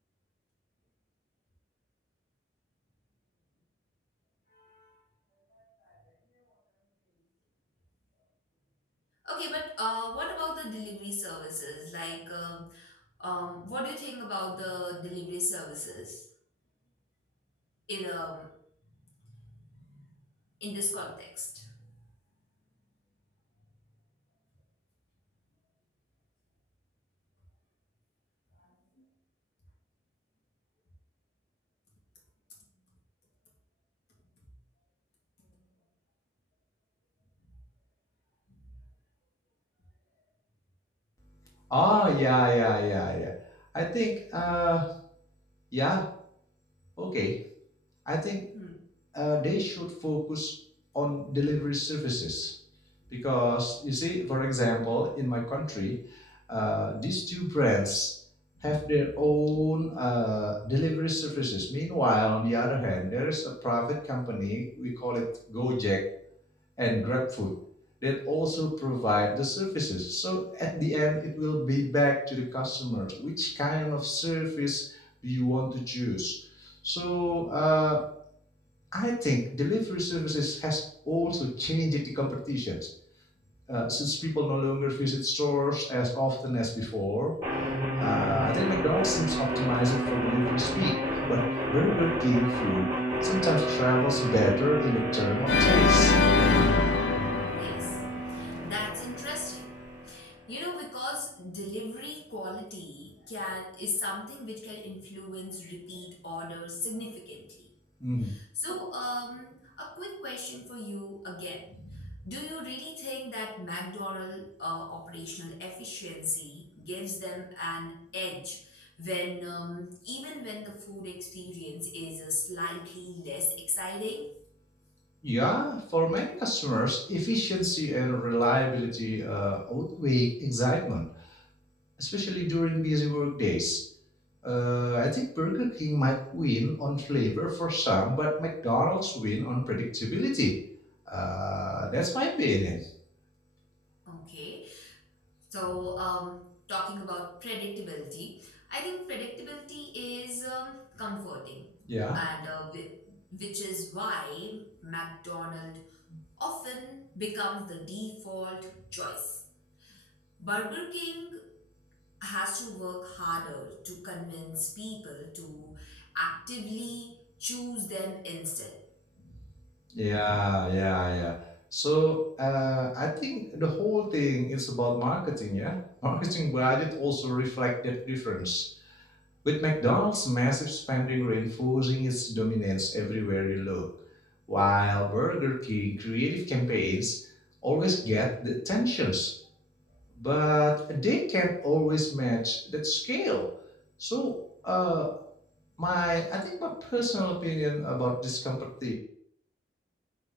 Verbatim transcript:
Okay, but uh, what about the delivery services? Like, um, um, what do you think about the delivery services in um, in this context? Oh yeah, yeah, yeah, yeah. I think uh yeah, okay. I think Hmm. uh, they should focus on delivery services because you see, for example, in my country, uh, these two brands have their own uh, delivery services. Meanwhile, on the other hand, there is a private company, we call it Gojek and GrabFood, that also provide the services. So at the end, it will be back to the customers. Which kind of service do you want to choose? So uh, I think delivery services has also changed the competitions. Uh, since people no longer visit stores as often as before, uh, I think McDonald's seems optimizing for delivery speed, but Burger King food sometimes travels better in the term of taste. Yes, that's interesting. You know, because delivery quality can is something which can influence repeat orders significantly. Mhm. So, um, a quick question for you again. Do you really think that McDonald uh, operational efficiency gives them an edge when, um, even when the food experience is uh, slightly less exciting? Yeah, for many customers, efficiency and reliability uh, outweigh excitement, especially during busy work days. Uh, I think Burger King might win on flavor for some, but McDonald's win on predictability. Uh, that's my opinion. Okay. So, um, talking about predictability, I think predictability is um, comforting, Yeah. and uh, whi- which is why McDonald often becomes the default choice. Burger King has to work harder to convince people to actively choose them instead. Yeah, yeah, yeah. So uh, I think the whole thing is about marketing. Yeah, marketing budget also reflect that difference. With McDonald's massive spending reinforcing its dominance everywhere you look, while Burger King creative campaigns always get the attentions, but they can't always match that scale. So, uh, my I think my personal opinion about this competition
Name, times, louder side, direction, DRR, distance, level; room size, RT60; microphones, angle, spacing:
voice 1, 4.5-4.8 5.5-6.0 9.2-16.2 17.9-18.5 19.4-19.6 19.8-20.0 20.6-21.7 29.0-29.1 48.5-48.8 58.8-58.9 60.6-60.7 97.6-98.0 98.3-99.8 100.1-107.7 108.2-124.3 144.1-145.0 145.5-151.7 152.1-155.8 156.4-159.3 159.8-160.0 160.4-161.5 162.2-168.8 169.2-169.4, left 1 dB, 70° left, -3 dB, 2.0 m, -37 dB
voice 2, 41.7-43.3 43.7-44.9 45.7-46.0 47.0-47.4 48.1-48.4 49.1-50.5 50.9-52.5 53.2-58.1 58.6-65.2 65.5-66.0 66.8-67.5 68.0-78.0 78.9-80.8 81.0-82.8 83.7-92.9 93.2-96.1 108.0-108.3 125.2-131.4 132.0-133.8 134.4-140.5 141.1-142.9 151.9-152.2 156.1-156.2 169.9-179.0 179.4-183.8 184.5-187.1 187.6-189.3 190.2-193.4 194.0-194.4 194.6-195.1 195.8-198.9, equal, 20° left, -2 dB, 1.7 m, -28 dB
sound 1, 87.4-100.4, right 1 dB, 20° right, 2.0 m, -31 dB
Organ, 95.5-98.6, left 4 dB, 85° left, 0.6 m, -23 dB
5.2 x 4.3 x 5.5 m, 0.65 s
head